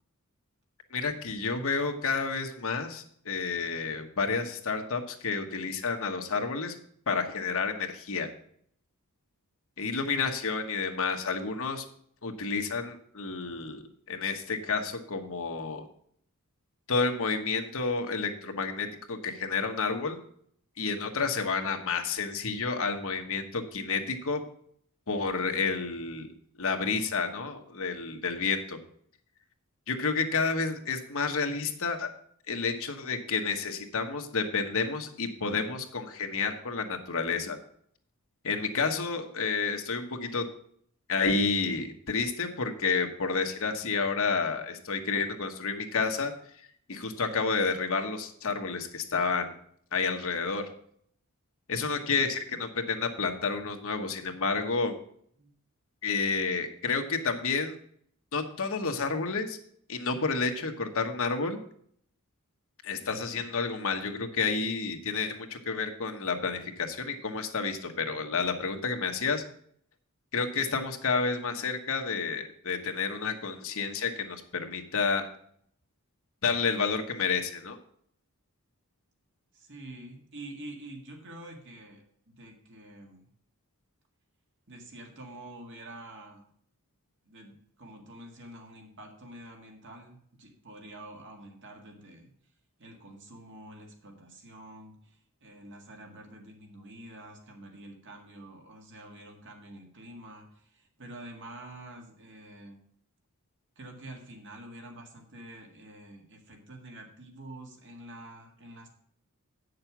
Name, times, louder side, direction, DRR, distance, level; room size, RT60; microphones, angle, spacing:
voice 1, 0.9-6.7 7.1-8.3 9.8-11.8 12.2-15.9 16.9-20.2 20.8-24.4 25.1-26.3 26.6-28.8 29.9-32.1 32.5-37.6 38.4-40.5 41.1-46.3 46.9-49.5 49.9-50.7 51.7-54.9 56.0-57.8 58.3-59.6 59.9-61.6 62.8-69.4 70.3-75.3 76.4-77.8, left 4 dB, 65° left, 4 dB, 1.3 m, -30 dB
voice 2, 79.5-83.3 84.7-86.4 87.3-92.3 92.8-102.8 103.8-108.9, right 1 dB, 55° right, 2 dB, 1.9 m, -47 dB
9.0 x 6.6 x 5.9 m, 0.64 s
head